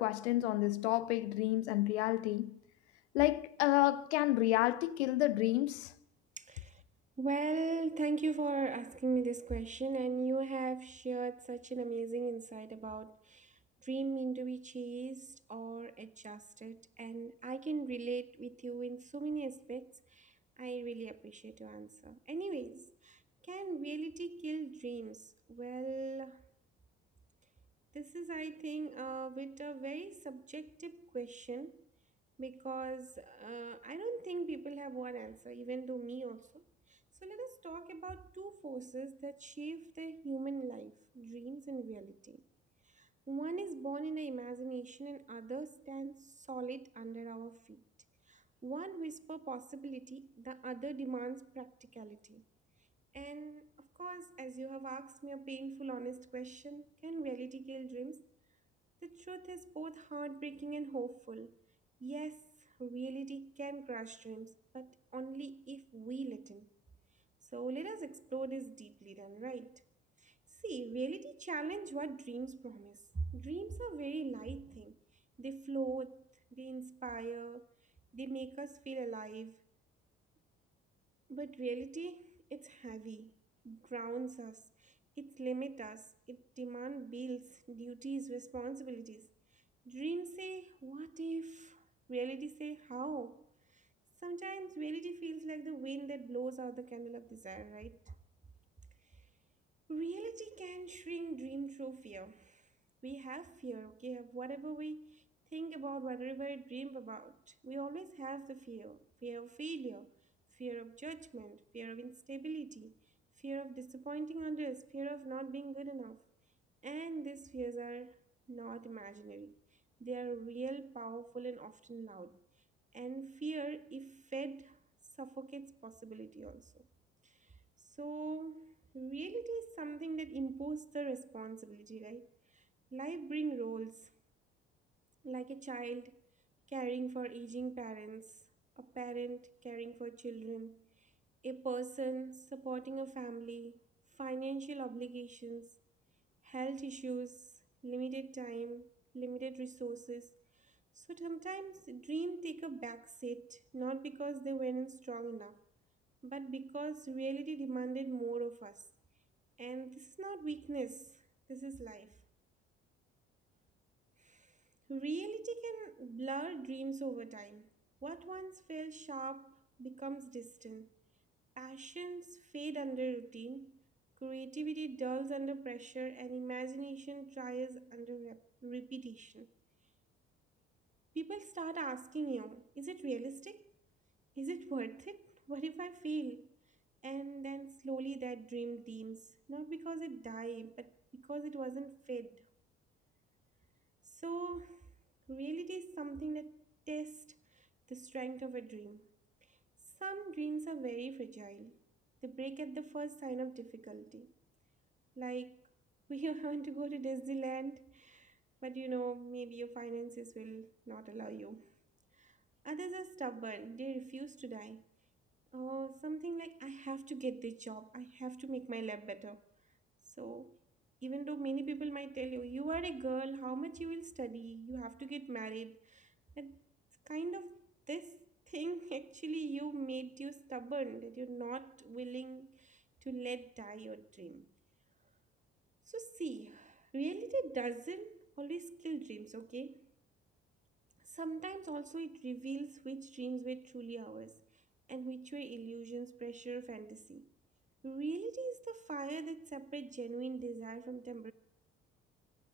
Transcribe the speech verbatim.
questions on this topic, dreams and reality. Like, uh, can reality kill the dreams? Well, thank you for asking me this question, and you have shared such an amazing insight about dream mean to be chased or adjusted, and I can relate with you in so many aspects. I really appreciate your answer. Anyways, can reality kill dreams? Well, this is, I think, uh, with a very subjective question because uh, I don't think people have one answer, even though me also. So let us talk about two forces that shape the human life, dreams and reality. One is born in the imagination and other stands solid under our feet. One whisper possibility, the other demands practicality. And of course, as you have asked me a painful, honest question, can reality kill dreams? The truth is both heartbreaking and hopeful. Yes, reality can crush dreams, but only if we let in. So let us explore this deeply then, right? See, reality challenge what dreams promise. Dreams are very light thing. They float, they inspire, they make us feel alive. But reality, it's heavy. It grounds us. It limits us. It demands bills, duties, responsibilities. Dreams say, what if? Reality say, how? Sometimes reality feels like the wind that blows out the candle of desire, right? Reality can shrink dream through fear. We have fear, okay? Whatever we think about, whatever we dream about, we always have the fear fear of failure, fear of judgment, fear of instability, fear of disappointing others, fear of not being good enough. And these fears are not imaginary, they are real, powerful, and often loud. And fear, if fed, suffocates possibility also. So, reality is something that imposes the responsibility, right? Life brings roles, like a child caring for aging parents, a parent caring for children, a person supporting a family, financial obligations, health issues, limited time, limited resources. So sometimes dreams take a back seat, not because they weren't strong enough, but because reality demanded more of us. And this is not weakness, this is life. Reality can blur dreams over time. What once felt sharp becomes distant. Passions fade under routine. Creativity dulls under pressure, and imagination tries under rep- repetition. People start asking you, is it realistic? Is it worth it? What if I fail? And then slowly that dream dims, not because it died, but because it wasn't fed. So, reality is something that tests the strength of a dream. Some dreams are very fragile. They break at the first sign of difficulty. Like, we want to go to Disneyland, but you know, maybe your finances will not allow you. Others are stubborn, they refuse to die. Or something like, I have to get this job, I have to make my lab better. So, even though many people might tell you, you are a girl, how much you will study, you have to get married. It's kind of this thing actually you made you stubborn, that you're not willing to let die your dream. So, see, reality doesn't always kill dreams, okay? Sometimes also it reveals which dreams were truly ours and which were illusions, pressure, or fantasy. Reality is the fire that separates genuine desire from temporary.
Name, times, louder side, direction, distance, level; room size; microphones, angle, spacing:
voice 1, 0.0-2.6 3.1-5.9, left 17 dB, 80° left, 0.9 m, -30 dB
voice 2, 6.4-6.8 7.2-26.4 27.9-31.8 32.4-36.6 36.9-42.4 42.9-47.8 48.3-52.4 53.1-58.2 59.0-61.6 62.0-62.4 62.8-66.7 67.5-69.8 70.2-70.3 70.6-75.0 75.4-77.7 78.1-79.6 81.3-83.3 83.6-89.3 89.8-91.8 92.1-93.4 93.7-93.8 94.2-98.1 99.9-102.6 103.0-105.2 105.5-110.1 110.6-112.9 113.4-116.2 116.8-118.1 118.5-119.5 120.0-122.4 122.9-124.8 125.2-126.8 128.0-132.3 132.5-132.6 132.9-134.1 135.2-136.2 136.7-138.3 138.8-140.9 141.4-143.8 144.1-145.7 146.4-147.4 147.8-150.3 151.0-155.6 156.2-158.8 159.6-161.2 161.5-162.1 164.2-164.5 164.9-167.7 168.0-170.9 171.6-173.8 174.2-179.5 181.1-183.7 184.4-186.5 187.0-192.5 194.2-194.9 195.3-196.6 196.9-199.1 200.0-201.8 202.2-204.3 205.2-205.6 206.1-208.3 208.6-211.7 212.2-212.4 212.6-214.9 215.5-219.4 220.2-220.6 221.0-226.1 226.4-226.6 227.1-227.6 227.9-234.5 235.9-239.9 241.1-244.4 244.9-247.3 247.8-251.3, right 4 dB, 20° right, 1.6 m, -41 dB
25.0 x 17.5 x 9.7 m
hypercardioid pair, 50°, 33 cm